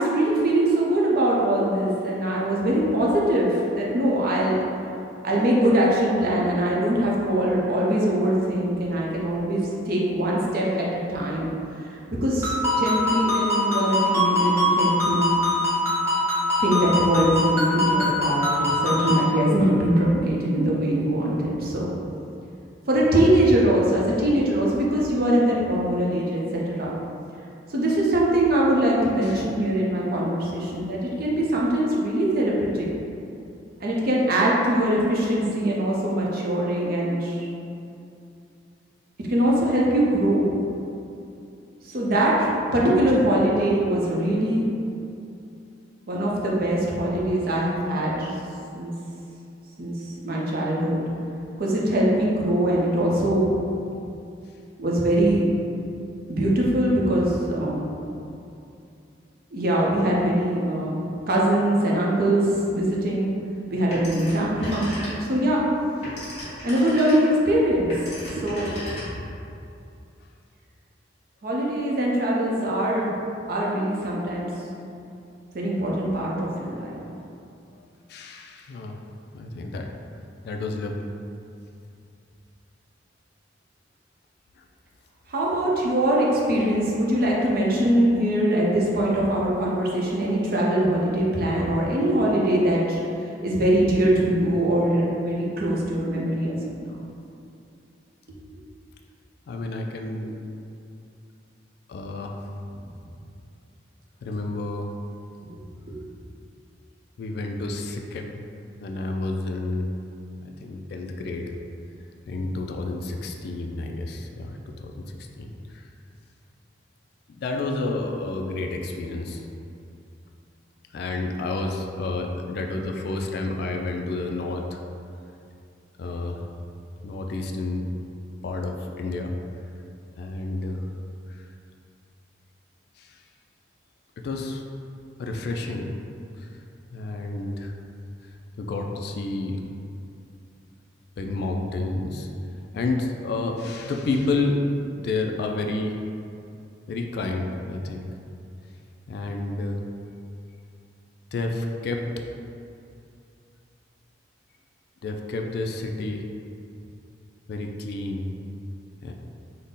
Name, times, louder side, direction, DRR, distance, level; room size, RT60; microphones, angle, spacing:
voice 1, 0.0-4.7 5.2-11.5 11.9-15.3 16.6-21.9 22.9-26.9 27.7-32.9 33.8-37.5 39.3-40.5 41.8-44.7 46.1-48.3 48.7-48.9 49.8-51.0 51.6-53.4 54.8-55.5 56.3-57.9 59.5-63.3 63.7-65.6 66.6-67.9 68.3-69.0 71.4-73.1 73.5-74.5 75.5-77.0 85.3-93.0 93.4-96.9 105.9-106.0, right 1 dB, 55° right, -4 dB, 0.6 m, -22 dB
Ringtone, 12.4-19.3, left 1 dB, 15° right, 0.8 m, -23 dB
Telephone, 63.9-65.5 65.8-69.4, left 1 dB, 35° left, 1.3 m, -37 dB
voice 2, 77.8-79.0 79.3-79.9 80.4-81.1 84.6-84.7 99.5-100.4 101.9-102.5 104.2-104.9 107.2-108.4 108.8-109.9 110.4-111.5 112.3-115.9 117.3-119.5 120.9-124.8 126.0-126.5 127.0-127.9 128.4-129.3 130.2-130.9 131.3-131.5 133.0-133.2 134.2-134.6 135.2-136.0 136.4-136.5 136.9-137.7 138.6-139.6 141.2-142.3 142.7-144.6 145.0-146.0 146.9-148.1 149.1-149.8 151.3-152.2 155.0-156.3 157.5-158.3 159.0-159.1, left 2 dB, 60° left, 3 dB, 0.3 m, -30 dB
4.0 x 2.1 x 3.6 m, 2.6 s
head